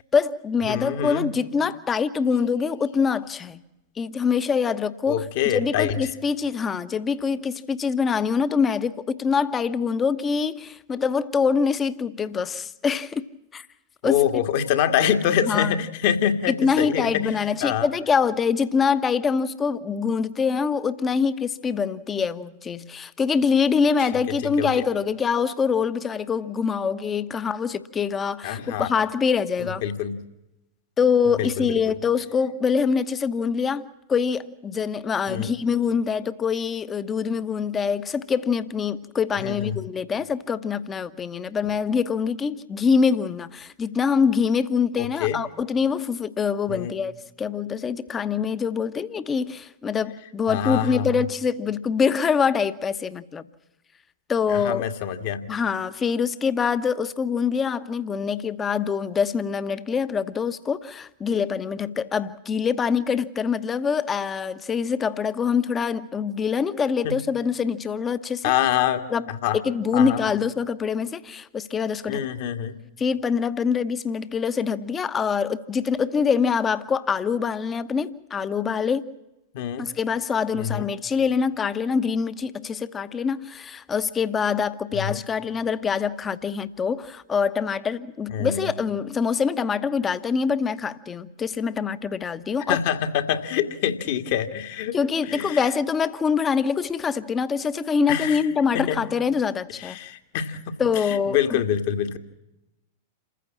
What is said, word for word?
बस मैदा को ना हम्म। जितना टाइट गूंदोगे उतना अच्छा है। ये हमेशा याद रखो। ओके, जब भी कोई टाइट। क्रिस्पी चीज, हाँ, जब भी कोई क्रिस्पी चीज बनानी हो ना तो मैदे को इतना टाइट गूंदो कि मतलब वो तोड़ने से ही टूटे बस। उसके, ओहो, इतना टाइट तो ऐसे। हाँ, इतना ही सही टाइट है। बनाना चाहिए। पता है हाँ। क्या होता है, जितना टाइट हम उसको गूंदते हैं वो उतना ही क्रिस्पी बनती है वो चीज। क्योंकि ढीले ढीले मैदा ठीक है, की तुम ठीक है, क्या ही ओके। करोगे, क्या उसको रोल बेचारे को घुमाओगे, कहाँ वो चिपकेगा, हाँ वो हाँ, हाथ पे ही रह जाएगा। बिल्कुल तो बिल्कुल इसीलिए बिल्कुल। तो उसको पहले हमने अच्छे से गूंद लिया। कोई जने आ, घी हम्म में गूंदता है तो कोई अ, दूध में गूंदता है, सबकी अपनी अपनी, कोई पानी में भी हम्म। गूंद लेता है, सबका अपना अपना ओपिनियन है। पर मैं ये कहूंगी कि घी में गूंदना, जितना हम घी में गूंदते हैं ना ओके। अ, उतनी वो फुफ अ, वो बनती है, हम्म। क्या बोलते हैं उसे, खाने में जो बोलते हैं कि मतलब बहुत हाँ हाँ टूटने हाँ पर हाँ। अच्छे से बिल्कुल बिरखरवा टाइप ऐसे मतलब। हाँ, मैं तो समझ गया। हाँ, फिर उसके बाद उसको गूंद लिया आपने। गूंदने के बाद दो दस पंद्रह मिनट के लिए आप रख दो उसको गीले पानी में ढककर। अब गीले पानी का ढक्कन मतलब अ, सही से कपड़ा को हम थोड़ा गीला नहीं कर लेते, उसके बाद उसे निचोड़ लो अच्छे से। हाँ आप हाँ एक एक बूंद हाँ निकाल दो हाँ। उसका कपड़े में से। उसके बाद उसको ढक, हम्म हम्म हम्म। फिर पंद्रह पंद्रह बीस मिनट के लिए उसे ढक दिया। और उत- जितने उतनी देर में अब आपको आलू उबालने हैं अपने, आलू उबाले। उसके बाद स्वाद हम्म अनुसार हम्म मिर्ची ले लेना, काट लेना, ग्रीन मिर्ची अच्छे से काट लेना। उसके बाद आपको प्याज हम्म काट लेना अगर प्याज आप खाते हैं तो। और टमाटर, वैसे हम्म। अम, समोसे में टमाटर कोई डालता नहीं है बट मैं खाती हूँ तो इसलिए मैं टमाटर भी डालती हूँ। और ठीक है। क्योंकि देखो वैसे तो मैं खून बढ़ाने के लिए कुछ नहीं खा सकती ना, तो इससे अच्छा कहीं ना कहीं हम टमाटर खाते रहें तो ज्यादा अच्छा है। तो बिल्कुल बिल्कुल बिल्कुल।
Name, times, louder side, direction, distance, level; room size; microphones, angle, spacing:
voice 1, 0.1-3.6 4.0-5.2 5.5-13.2 13.5-13.6 14.0-14.2 15.4-15.8 16.6-29.8 31.0-33.8 34.1-53.5 54.3-54.9 55.5-68.5 69.1-69.3 69.5-72.2 73.0-79.1 79.8-92.8 94.9-100.0 100.8-101.6, left 6 dB, 20° left, 1.1 m, -24 dB
voice 2, 0.7-1.3 5.1-6.0 14.0-17.3 17.6-17.9 24.6-24.7 28.4-28.9 29.6-30.2 31.4-31.8 35.3-35.5 39.4-39.8 41.6-41.7 45.0-45.4 46.7-47.0 50.5-51.2 54.5-55.5 67.0-67.2 68.4-69.6 69.9-70.2 72.1-72.8 79.5-79.9 80.6-80.9 84.9-85.2 88.3-88.7 92.7-95.0 95.3-95.7 98.1-98.4 98.7-99.0 99.8-102.2, left 9 dB, 50° left, 1.8 m, -25 dB
28.0 x 15.0 x 7.4 m
figure-of-eight pair, 95°, 0 cm